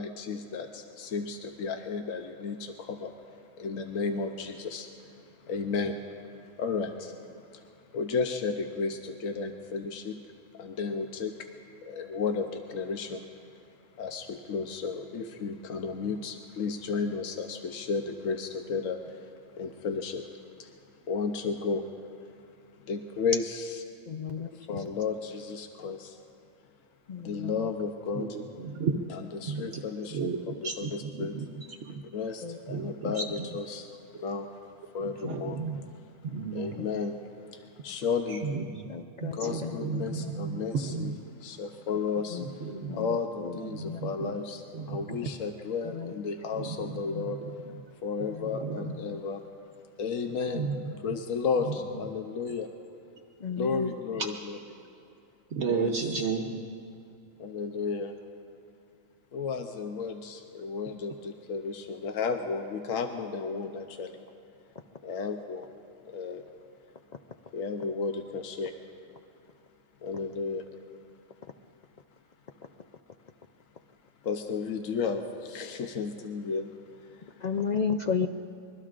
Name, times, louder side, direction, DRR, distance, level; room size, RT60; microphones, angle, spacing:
voice 1, 0.0-5.2 5.5-6.0 6.6-7.1 7.5-7.6 7.9-10.2 10.5-11.5 11.8-13.3 14.0-19.3 19.6-20.3 20.6-20.8 21.1-21.9 22.8-23.8 24.5-26.2 27.2-28.4 29.1-30.3 30.6-31.4 32.1-35.6 36.5-37.2 37.5-38.5 39.3-41.1 41.4-47.4 48.0-49.4 50.0-50.7 51.0-52.7 53.6-54.6 55.7-56.1 57.4-58.2 59.3-64.2 65.0-65.8 66.0-66.5 67.5-68.8 70.0-70.7 74.2-77.8, left 5 dB, 80° left, 5 dB, 1.1 m, -33 dB
voice 2, 24.1-24.5 27.1-27.2 32.4-32.5 38.9-39.7 40.2-40.3 42.9-43.0 43.8-44.0 53.4-53.9 77.4-78.3, left 6 dB, 60° left, 5 dB, 0.4 m, -31 dB
voice 3, 28.1-29.0 29.5-29.8 30.1-31.5 31.8-32.0 32.7-33.5 34.1-34.2 35.0-35.8 36.2-36.9 38.3-38.9 39.2-41.2 42.6-43.0 43.5-44.4 44.7-45.2 46.6-47.0 47.2-47.5 48.5-49.0 50.5-51.1 51.7-52.0 55.5-56.6, right 5 dB, 65° right, 2 dB, 1.1 m, -34 dB
25.0 x 22.0 x 2.5 m, 2.8 s
omnidirectional pair, 1.3 m